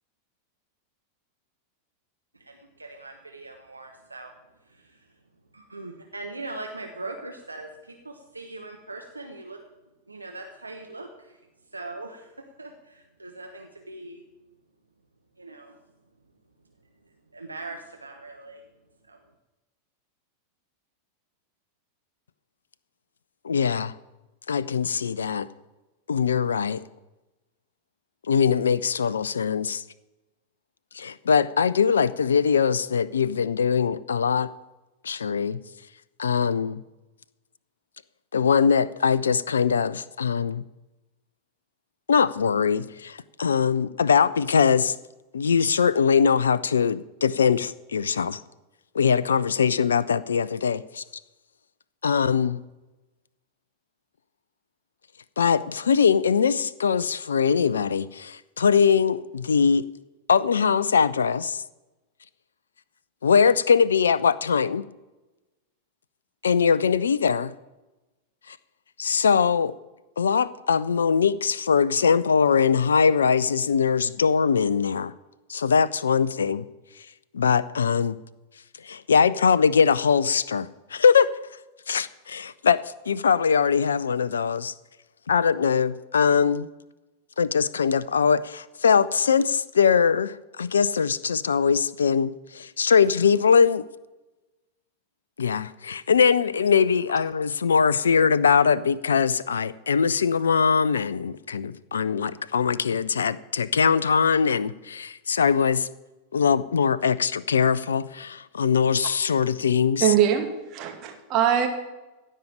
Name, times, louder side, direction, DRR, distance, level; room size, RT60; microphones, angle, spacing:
voice 1, 2.3-4.3 4.6-5.1 5.5-9.6 10.1-11.4 11.7-14.2 15.4-15.7 17.3-18.6 19.1-19.2, right 2 dB, 80° right, 3 dB, 1.1 m, -40 dB
voice 2, 23.4-23.9 24.5-25.5 26.1-26.8 28.3-29.8 30.9-34.5 35.0-35.6 36.2-36.8 38.3-40.6 42.1-44.9 45.3-48.4 48.9-51.0 52.0-52.6 55.4-59.9 60.3-61.6 63.2-64.8 66.4-67.5 68.5-68.6 69.0-69.7 70.2-75.1 75.5-76.6 77.3-78.2 78.8-81.3 81.9-84.7 85.3-86.7 87.4-93.8 95.4-105.9 106.3-110.1, left 6 dB, 70° left, 18 dB, 0.4 m, -22 dB
voice 3, 110.0-111.7, right 10 dB, 35° right, 4 dB, 2.2 m, -22 dB
16.0 x 5.5 x 8.8 m, 1.1 s
figure-of-eight pair, 90°, 0 cm